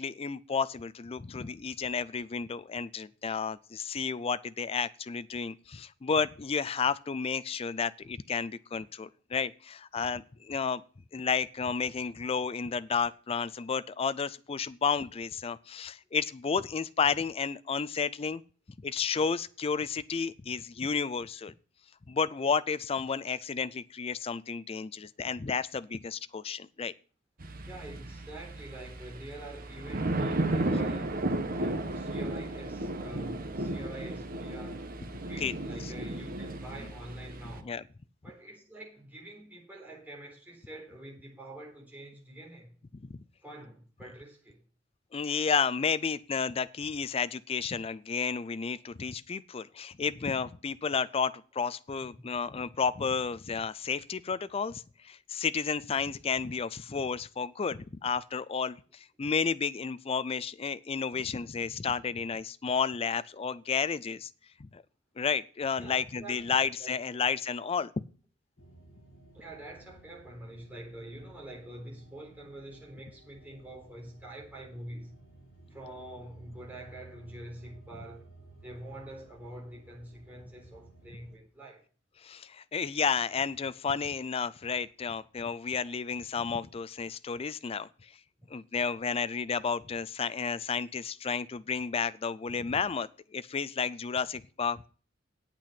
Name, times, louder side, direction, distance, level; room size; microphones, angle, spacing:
voice 1, 0.0-10.8 11.1-18.4 18.8-21.5 22.1-26.9 31.5-31.6 35.4-35.5 35.8-35.9 37.6-37.8 45.1-64.3 64.6-64.8 65.2-68.0 82.2-88.1 88.5-94.9, left 6 dB, 30° left, 0.4 m, -32 dB
sound 1, 27.4-37.6, right 1 dB, 45° right, 1.1 m, -34 dB
voice 2, 27.6-31.2 31.5-34.8 35.3-37.7 38.2-42.7 43.4-44.6 52.2-52.3 65.8-67.0 69.3-75.2 75.7-78.2 78.6-81.8, right 1 dB, 10° right, 4.0 m, -46 dB
sound 2, 68.6-81.4, right 2 dB, 70° left, 4.3 m, -55 dB
8.9 x 8.7 x 5.8 m
head